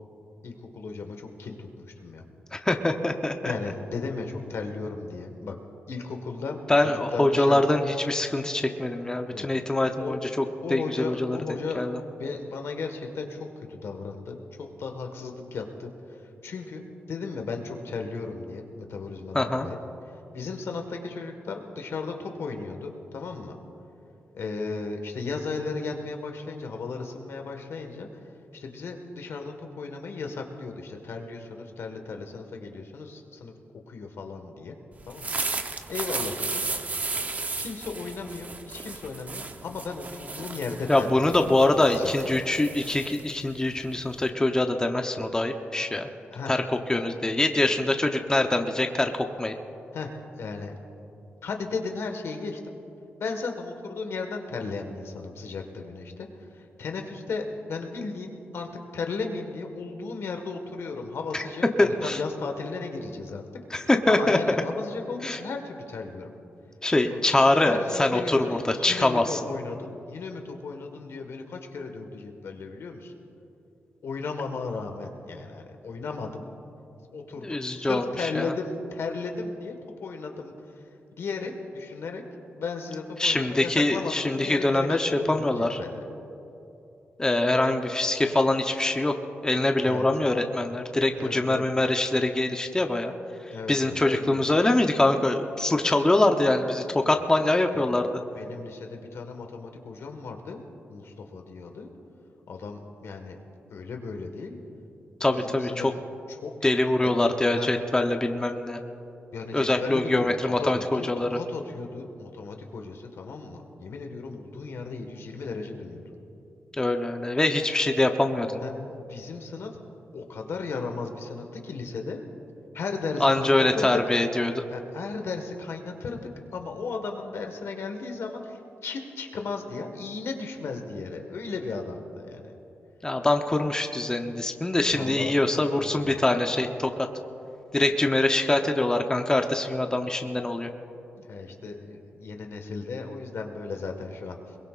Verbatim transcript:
İlkokul hocama çok kin tutmuştum ya. Yani dedim ya çok terliyorum diye. Bak ilkokulda Ben çocuklar dışarıda. hocalardan hiçbir sıkıntı çekmedim ya. Bütün Yok. eğitim hayatım boyunca çok O de güzel hoca o hocalara denk hoca geldim. be- bana gerçekten çok kötü davrandı. Çok da haksızlık yaptı. Çünkü dedim ya ben çok terliyorum diye metabolizmadan Aha. dolayı. Bizim sınıftaki çocuklar dışarıda top oynuyordu. Tamam mı? Ee, işte yaz ayları gelmeye başlayınca, havalar ısınmaya başlayınca işte bize dışarıda top oynamayı yasaklıyordu. İşte terliyorsunuz, terle terle sınıfa geliyorsunuz, sınıf okuyor falan diye. Tamam mı? Eyvallah dedim. Kimse oynamıyor, hiç kimse oynamıyor ama ben oturduğum yerde Ya bunu da terliyorum. bu arada ikinci, üçü, iki, iki- ikinci, üçüncü sınıftaki çocuğa da demezsin. O da ayıpmış ya. Heh, Ter kokuyorsunuz diye. Yedi yaşında çocuk nereden bilecek ter kokmayı? heh, yani hadi dedin her şeyi geçtim. Ben zaten oturduğum yerden terleyen bir insanım sıcakta, güneşte. Teneffüste yani bildiğin artık terlemeyeyim diye olduğum yerde oturuyorum. Hava sıcak. Hani tam yaz tatiline gireceğiz artık. Ama yani hava sıcak olduğu için her türlü terliyorum. Şey çağrı Sonra sen şey otur dedi, burada yine mi top çıkamazsın. oynadın? Yine mi top oynadın diye beni kaç kere dövdü cetvelle biliyor musun? Oynamama rağmen yani hani oynamadım. Oturdum. Üzücü Sırf olmuş ya. terledim, terledim diye top oynadım diyerek, düşünerek ben size top oynamayı Şimdiki yasaklamadım şimdiki diyerek beni dönemler şey dövdü yapamıyorlar. cetvelle. Ee, herhangi bir fiske falan hiçbir şey yok. Eline bile Evet, vuramıyor öğretmenler. Direkt bu evet, cümer evet. mümer işleri gelişti ya baya. Evet, Bizim evet. çocukluğumuz öyle miydi kanka? Fırçalıyorlardı yani bizi. Tokat manyağı yapıyorlardı. Benim lisede bir tane matematik hocam vardı. Mustafa diye adı. Adam yani öyle böyle değil. Tabii tabii çok Bizimkileri çok deli vuruyorlardı ya yani cetvelle bilmem ne. yani Özellikle o cetvelle vuruyordu. geometri Adam matematik bir hocaları. tokat atıyordu. Matematik hocası, tamam mı? Yemin ediyorum olduğun yerde yedi yüz yirmi derece dönüyordu. Öyle öyle. Ve hiçbir şey de yapamıyordun. Ha, bizim sınıf o kadar yaramaz bir sınıftı ki lisede. Her dersi Anca öyle kaynatırdık. terbiye ediyordu. Ha, her dersi kaynatırdık ama o adamın dersine geldiği zaman çıt çıkmazdı ya. İğne düşmezdi yere. Öyle bir adamdı yani. Ya adam kurmuş düzenin ismini de şimdi Vallahi yiyorsa vursun bir tane şey tokat. Direkt CİMER'e şikayet ediyorlar kanka. Ertesi gün adam işinden oluyor. ya işte yeni nesilde o yüzden böyle zaten şu an.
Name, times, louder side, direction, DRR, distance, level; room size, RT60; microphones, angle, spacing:
voice 1, 0.4-1.7 2.0-2.2 3.4-5.6 5.9-6.6 6.8-7.8 9.3-9.5 10.0-10.2 10.6-11.8 12.1-16.8 17.1-19.8 20.3-23.6 24.3-28.1 28.5-33.5 33.9-34.7 35.1-35.4 35.7-36.5 37.6-42.1 46.3-46.5 49.9-50.1 50.4-50.7 51.4-52.7 53.2-56.3 56.6-58.7 58.9-63.4 63.8-66.3 67.0-67.2 67.6-73.1 74.0-76.5 77.1-79.7 80.0-80.5 81.1-82.2 82.6-86.0 89.8-90.0 91.2-91.7 93.5-94.4 97.1-97.9 98.3-100.6 100.9-101.9 102.5-103.4 103.7-104.6 105.3-105.9 106.3-106.5 107.0-107.1 107.5-107.7 109.3-116.0 118.6-119.7 120.1-122.2 122.7-124.0 124.7-132.5 134.9-136.2 141.2-144.4, left 4 dB, 75° left, 4 dB, 1.6 m, -35 dB
voice 2, 2.5-3.5 6.7-11.4 11.7-12.0 19.3-19.7 40.9-46.1 46.5-46.6 46.9-49.1 49.4-49.5 61.3-61.4 61.8-62.2 63.7-64.4 65.2-65.4 66.8-69.4 77.4-78.5 83.2-85.8 87.2-89.1 89.4-93.1 93.7-98.2 105.2-105.9 106.6-108.8 109.5-111.4 116.8-118.9 123.2-124.6 133.0-137.1 137.7-140.7, left 2 dB, 15° left, 4 dB, 0.8 m, -24 dB
sound 1, 35.0-44.3, right 3 dB, 35° right, 0.9 m, -34 dB
22.0 x 22.0 x 2.5 m, 2.8 s
cardioid pair, 90°, 4 cm